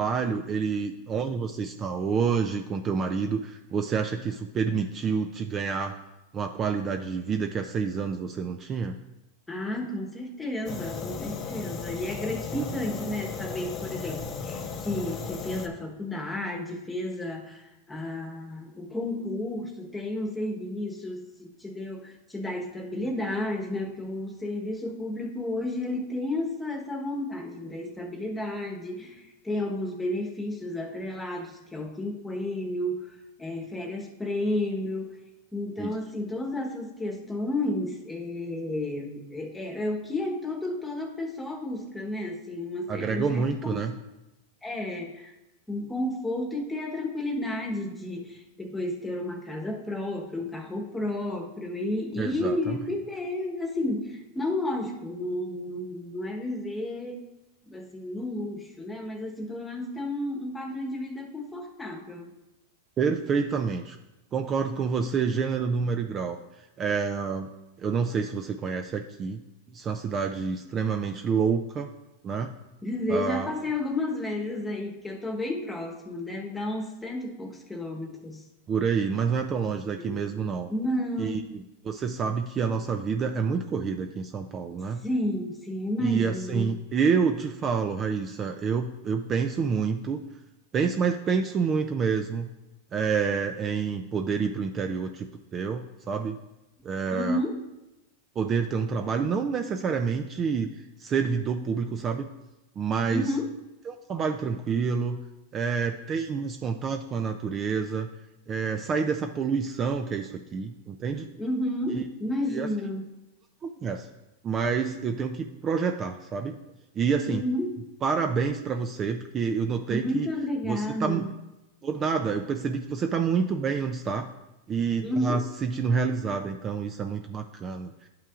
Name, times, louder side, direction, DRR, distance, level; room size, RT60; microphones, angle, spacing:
voice 1, 0.0-5.9 6.3-9.0 12.6-12.7 35.8-35.9 42.9-43.9 52.2-52.8 63.0-64.0 64.3-67.5 67.8-69.4 69.7-71.9 72.2-72.5 73.1-73.5 78.7-80.7 81.2-81.4 81.8-85.0 86.0-90.2 90.7-92.5 92.9-96.4 96.8-97.4 98.4-102.3 102.8-103.3 103.9-105.2 105.5-108.1 108.5-111.3 111.9-112.0 112.5-112.7 113.6-114.1 114.4-116.6 117.0-117.4 118.0-120.3 120.6-121.2 121.8-124.3 124.7-127.9, right 5 dB, 25° right, 6 dB, 0.4 m, -28 dB
voice 2, 9.5-35.2 35.5-43.8 44.6-45.3 45.7-57.2 57.6-62.3 72.8-78.4 80.0-80.2 80.7-81.5 84.9-86.7 97.1-97.6 103.1-103.5 111.4-113.1 117.3-117.8 119.9-121.3 125.0-125.4, left 1 dB, 10° left, 1 dB, 1.1 m, -32 dB
Fire, 10.7-15.7, left 5 dB, 35° left, 0.7 m, -35 dB
11.0 x 5.7 x 2.5 m, 0.98 s
supercardioid pair, 130°, 0 cm